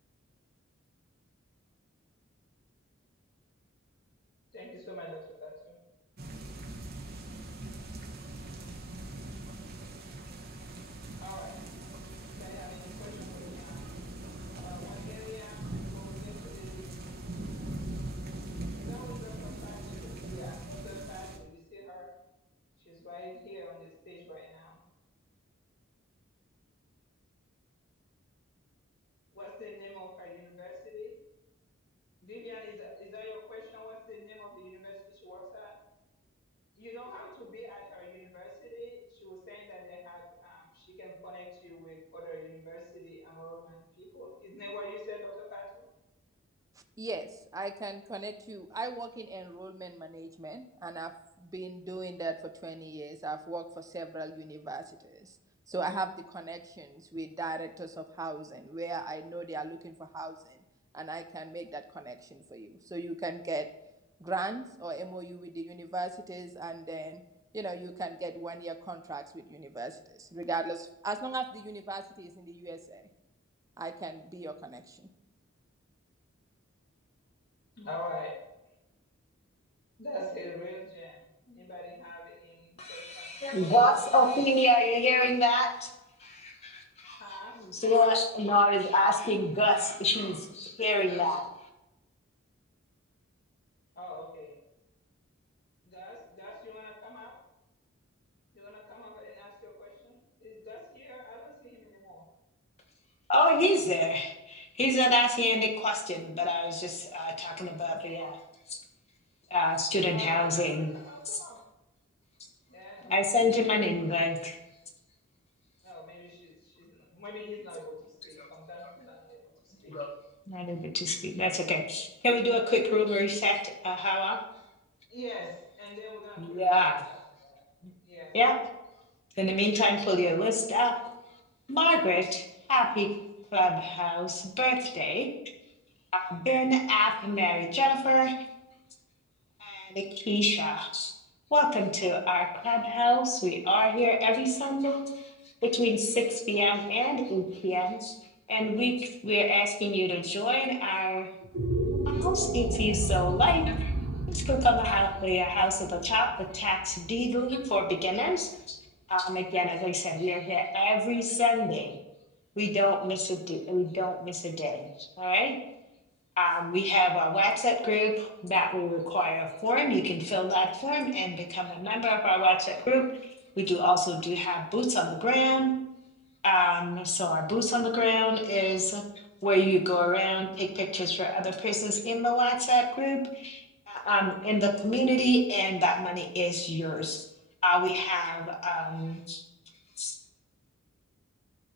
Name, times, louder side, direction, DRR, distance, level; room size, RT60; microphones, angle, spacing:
voice 1, 4.5-5.8 11.2-11.5 12.2-13.9 14.5-15.6 15.9-16.9 18.8-22.1 22.9-24.8 29.3-31.1 32.2-35.7 36.8-45.9 77.8-78.3 80.0-81.2 81.5-84.3 87.2-87.5 94.0-94.5 95.9-97.3 98.5-102.2 110.1-111.6 112.7-113.1 115.8-119.4 119.6-119.9 125.1-127.7 128.1-128.3, left 1 dB, 50° left, -3 dB, 1.8 m, -45 dB
sound 1, 6.2-21.4, right 1 dB, 45° right, 1.3 m, -41 dB
voice 2, 47.0-51.1 51.4-52.4 52.6-55.4 55.7-60.6 60.9-63.7 64.2-67.2 67.5-73.1 73.8-75.1, right 2 dB, 15° right, 8 dB, 0.6 m, -38 dB
voice 3, 82.8-85.9 86.2-87.2 87.8-91.4 103.3-108.4 108.7-108.8 109.5-110.9 113.0-114.6 118.4-118.5 119.9-120.1 120.5-124.4 126.4-127.0 127.8-127.9 128.3-128.6 129.4-131.0 131.7-133.1 133.5-135.3 136.1-138.3 139.6-141.1 141.5-145.1 145.6-148.1 148.5-151.3 152.1-153.9 154.3-158.8 159.1-161.9 162.6-164.9 165.2-165.6 166.4-173.0 173.6-175.7 176.4-179.0 179.4-187.2 187.6-189.4 190.0-190.1, left 1 dB, 30° left, 3 dB, 1.4 m, -27 dB
sound 2, 151.4-157.8, right 2 dB, 80° right, 0.9 m, -32 dB
12.5 x 5.9 x 4.4 m, 0.90 s
head